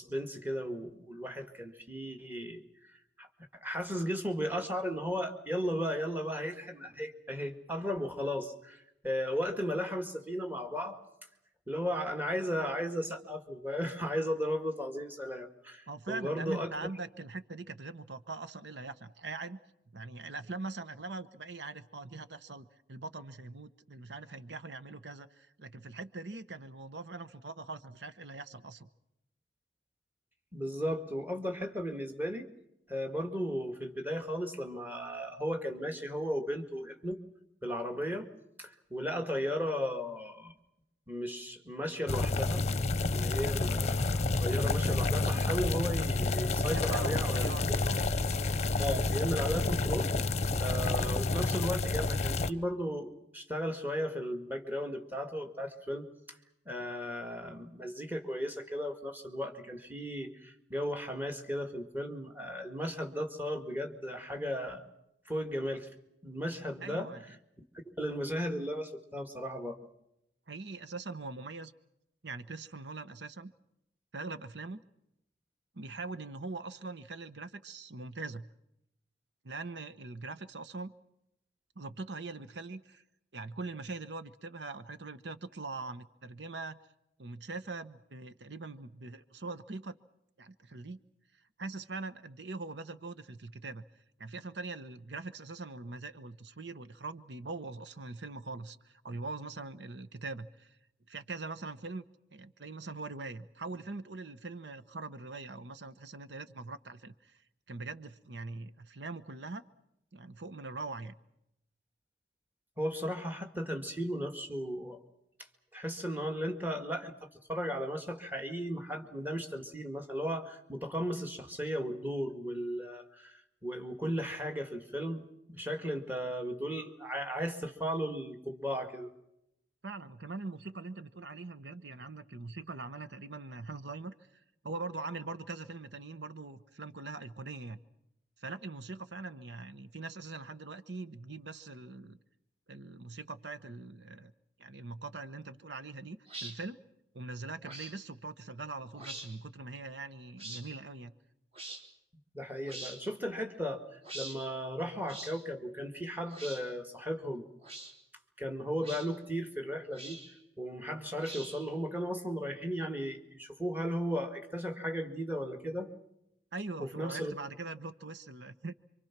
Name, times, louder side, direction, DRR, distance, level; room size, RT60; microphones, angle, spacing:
voice 1, 0.0-3.3 3.6-11.0 11.7-16.7 30.5-32.4 32.9-37.2 37.6-38.3 38.6-40.5 41.1-42.6 43.1-47.5 48.8-50.1 50.6-56.4 56.7-64.9 65.3-65.9 66.2-67.1 68.0-69.8 112.8-115.0 115.7-117.1 117.5-129.1 152.3-157.5 158.4-160.2 160.6-165.9 166.8-167.3, equal, 10° right, 6 dB, 2.0 m, -35 dB
voice 2, 15.9-19.6 19.9-28.9 46.7-48.0 66.8-67.2 70.5-71.7 72.2-73.5 74.1-74.8 75.7-78.5 79.4-80.9 81.8-83.0 83.3-86.8 87.2-90.0 90.4-91.0 91.3-93.8 94.2-100.8 101.1-102.1 102.3-107.4 107.7-109.6 110.1-111.1 129.8-134.1 134.6-137.8 138.4-142.2 142.7-144.3 144.6-146.8 147.1-151.1 166.5-168.7, right 3 dB, 75° right, 12 dB, 1.0 m, -42 dB
sound 1, 42.1-52.5, left 3 dB, 40° left, 0.8 m, -29 dB
sound 2, 146.3-146.5 147.6-147.9 148.9-149.3 150.4-150.6 151.5-151.8 152.7-153.0 154.0-154.4 155.1-155.3 156.3-156.6 157.6-157.9 158.8-159.1 159.9-160.4 161.2-161.7, right 2 dB, 35° right, 3.8 m, -43 dB
27.0 x 25.0 x 6.0 m, 0.82 s
head